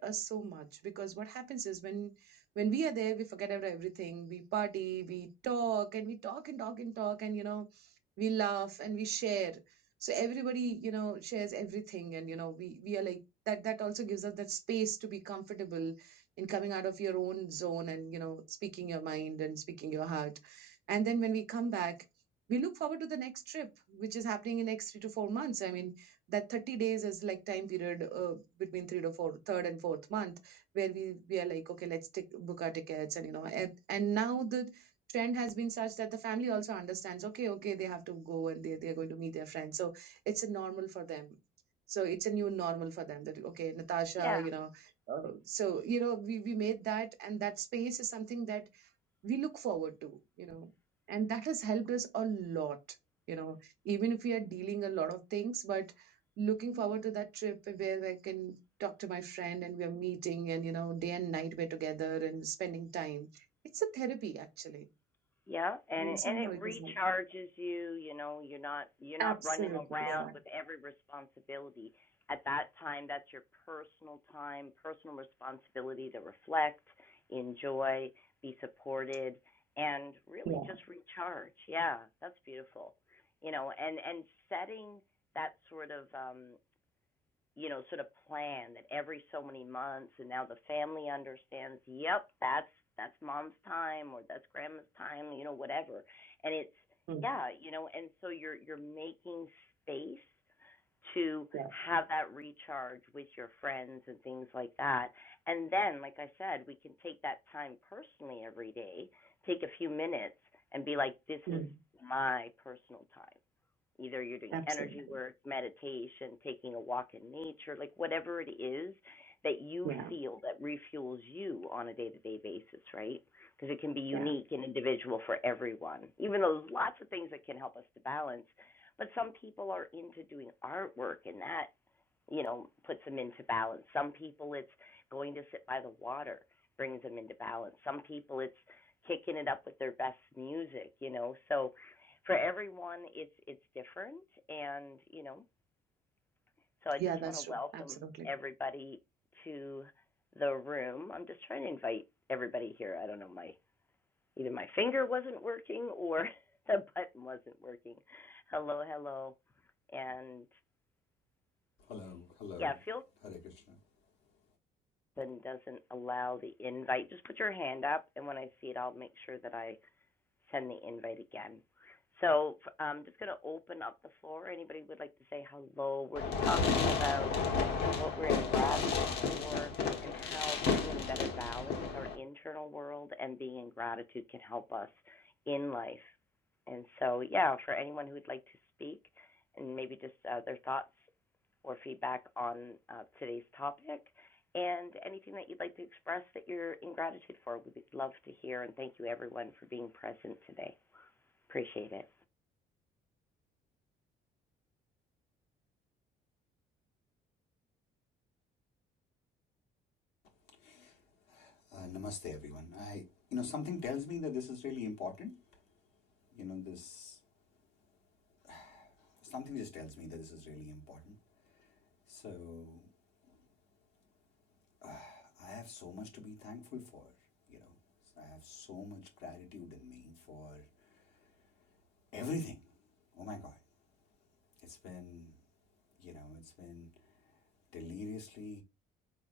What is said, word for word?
us so much, because what happens is when when we are there, we forget about everything. We party, we talk, and we talk and talk and talk, and you know, we laugh and we share. So everybody, you know, shares everything, and you know, we we are like that. That also gives us that space to be comfortable in coming out of your own zone and you know, speaking your mind and speaking your heart. And then when we come back, we look forward to the next trip, which is happening in next three to four months. I mean, that thirty days is like time period uh, between three to four, third and fourth month, where we we are like, okay, let's take, book our tickets, and you know, and and now the trend has been such that the family also understands. Okay, okay, they have to go and they they are going to meet their friends, so it's a normal for them. So it's a new normal for them that okay, Natasha, Yeah. you know, uh, so you know, we we made that, and that space is something that we look forward to, you know, and that has helped us a lot, you know, even if we are dealing a lot of things, but looking forward to that trip where I can talk to my friend and we are meeting and, you know, day and night we're together and spending time. It's a therapy, actually. Yeah, and And it, this is and how it it is like. recharges you. You know, you're not you're not running Absolutely, around yeah. with every responsibility. At that time, that's your personal time, personal responsibility to reflect, enjoy, be supported, and really Yeah. just recharge. Yeah, that's beautiful. You know, and and setting that sort of um, you know, sort of plan that every so many months, and now the family understands, yep, that's that's mom's time or that's grandma's time, you know, whatever. And it's Mm. yeah, you know, and so you're you're making space to Yeah. have that recharge with your friends and things like that. And then, like I said, we can take that time personally every day, take a few minutes and be like, this is Mm. my personal time. Either you're doing energy Absolutely. work, meditation, taking a walk in nature, like whatever it is that you Yeah. feel that refuels you on a day to day basis, right? Because it can be Yeah. unique and individual for everyone, even though there's lots of things that can help us to balance. But some people are into doing artwork, and that, you know, puts them into balance. Some people, it's going to sit by the water, brings them into balance. Some people, it's kicking it up with their best music, you know. So for everyone, it's it's different, and you know, so I Yeah, just want that's to true. welcome Absolutely. everybody to the room. I'm just trying to invite everybody here. I don't know, my either my finger wasn't working or the button wasn't working. Hello, hello, and Hello, yeah, hello. feel Hare Krishna. button doesn't allow the invite. Just put your hand up, and when I see it, I'll make sure that I send the invite again. So I'm just going to open up the floor. Anybody would like to say hello? We're just talking about what we're in gratitude for and how being in a better balance, our internal world, and being in gratitude can help us in life. And so, yeah, for anyone who would like to speak and maybe just uh, their thoughts or feedback on uh, today's topic and anything that you'd like to express that you're in gratitude for, we'd love to hear. And thank you, everyone, for being present today. Appreciate it. Uh, namaste, everyone. I, you know, something tells me that this is really important. You know, this, something just tells me that this is really important. So, uh, I have so much to be thankful for, you know. I have so much gratitude in me for everything. Oh my God. It's been, you know, it's been deliriously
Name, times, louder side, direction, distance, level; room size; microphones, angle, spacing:
voice 1, 0.0-7.9 8.2-9.6 10.0-13.2 13.5-22.0 22.5-41.4 41.9-44.7 45.1-48.6 49.2-50.7 51.1-52.8 53.3-63.4 63.7-64.9 66.0-66.9 69.2-70.3 80.5-80.7 97.1-97.3 101.5-101.7 111.5-111.7 114.5-114.9 119.8-120.2 124.1-124.3 147.0-148.3, right 8 dB, 70° right, 0.7 m, -36 dB
voice 2, 44.2-44.5 65.5-71.9 72.3-73.4 73.7-76.7 77.0-79.4 79.8-80.6 81.1-84.2 84.5-85.0 85.3-86.6 87.6-92.6 93.0-96.7 97.2-100.2 100.6-100.8 101.0-110.3 110.7-111.6 112.0-113.3 114.0-131.7 132.3-136.4 136.8-144.2 144.5-145.4 146.8-149.0 149.4-149.9 150.4-152.0 152.3-153.5 154.4-156.4 156.7-159.3 159.9-160.5 162.6-163.0 165.2-169.8 170.5-173.9 174.2-179.7 180.0-186.1 186.7-189.3 189.5-190.8 191.6-197.2 197.5-197.6 197.9-201.1 201.5-202.0, left 3 dB, 15° left, 0.4 m, -39 dB
voice 3, 161.9-162.7 163.2-163.7 210.6-210.9 211.3-213.0 213.3-215.3 216.3-217.2 218.5-218.9 219.2-221.1 222.1-222.8 224.8-227.1 227.5-227.6 228.2-230.6 232.1-232.6 233.1-233.6 234.6-235.3 236.0-236.9 237.7-238.6, left 5 dB, 90° left, 1.1 m, -44 dB
Fireworks, 176.2-182.2, left 5 dB, 75° left, 0.8 m, -32 dB
4.1 x 2.7 x 2.4 m
cardioid pair, 110°, 17 cm